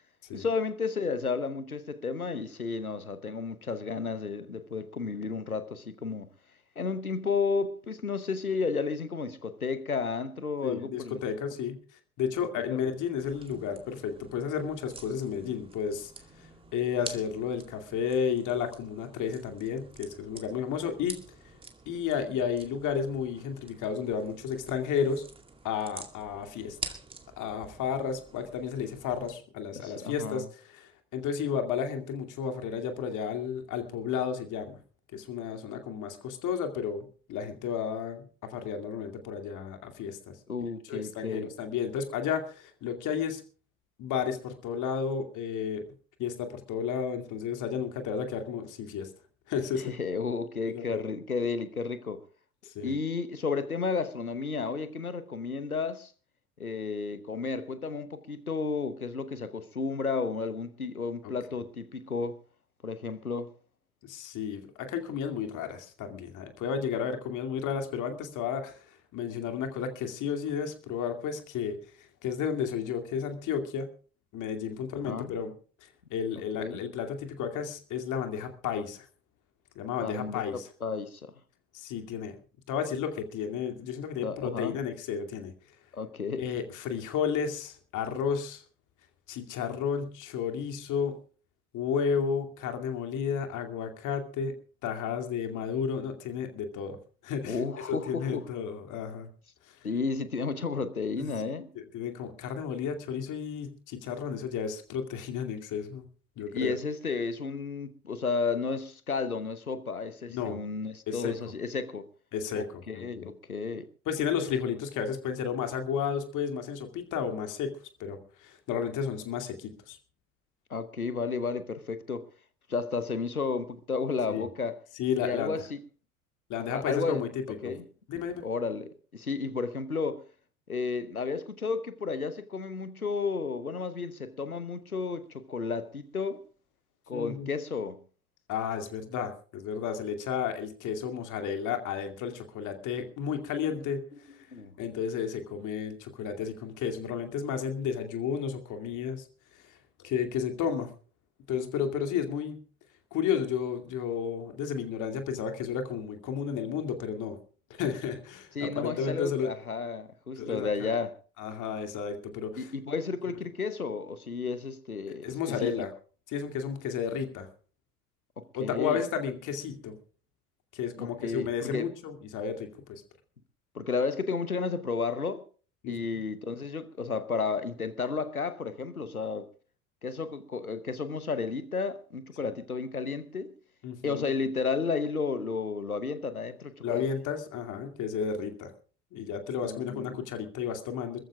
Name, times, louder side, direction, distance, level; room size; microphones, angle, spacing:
voice 1, 0.3-6.3 6.8-11.2 12.7-12.8 29.7-30.4 40.5-41.5 49.7-52.2 52.8-56.1 56.6-62.4 62.8-63.5 75.1-75.4 76.6-76.8 80.0-80.4 80.8-81.3 84.2-84.8 85.9-86.5 97.5-98.5 99.8-101.7 106.5-112.1 112.6-113.9 120.7-122.3 122.7-124.8 125.2-125.8 126.7-127.2 127.6-127.8 128.4-130.2 130.7-136.4 137.1-138.0 143.7-143.8 144.5-144.8 158.5-161.1 162.6-165.3 165.6-165.7 168.4-169.0 171.0-171.9 173.7-175.4 175.9-179.5 180.0-183.5 184.0-187.0 189.6-190.2, left 4 dB, 85° left, 1.0 m, -32 dB
voice 2, 10.6-11.8 12.2-16.1 16.4-21.2 21.9-25.3 25.6-26.9 27.4-34.8 35.1-40.3 40.9-43.4 44.0-45.9 46.2-49.1 49.5-49.9 50.7-51.0 52.6-52.9 61.2-61.3 64.0-68.8 69.1-73.9 74.3-75.5 75.8-79.1 79.8-80.7 81.7-82.4 82.7-85.5 86.4-88.6 89.3-91.2 91.7-94.5 94.8-97.0 97.2-97.6 97.9-99.3 99.7-99.8 101.9-106.1 106.4-106.7 110.3-110.6 111.1-111.3 112.3-113.3 114.1-120.0 124.3-124.5 125.0-125.6 126.5-127.7 128.1-128.4 137.1-137.5 138.5-144.0 144.3-144.4 144.8-149.3 149.5-150.9 151.5-152.6 153.1-157.4 157.7-159.5 160.4-160.9 161.4-162.7 165.1-165.9 166.3-167.5 168.5-170.0 170.7-173.0 175.8-175.9 183.8-184.3 186.8-188.7 189.1-191.2, left 7 dB, 45° left, 2.5 m, -32 dB
Putting On and Taking Off a Watch, 13.2-29.3, right 3 dB, 15° right, 2.2 m, -47 dB
26.5 x 14.5 x 2.4 m
figure-of-eight pair, 65°, 42 cm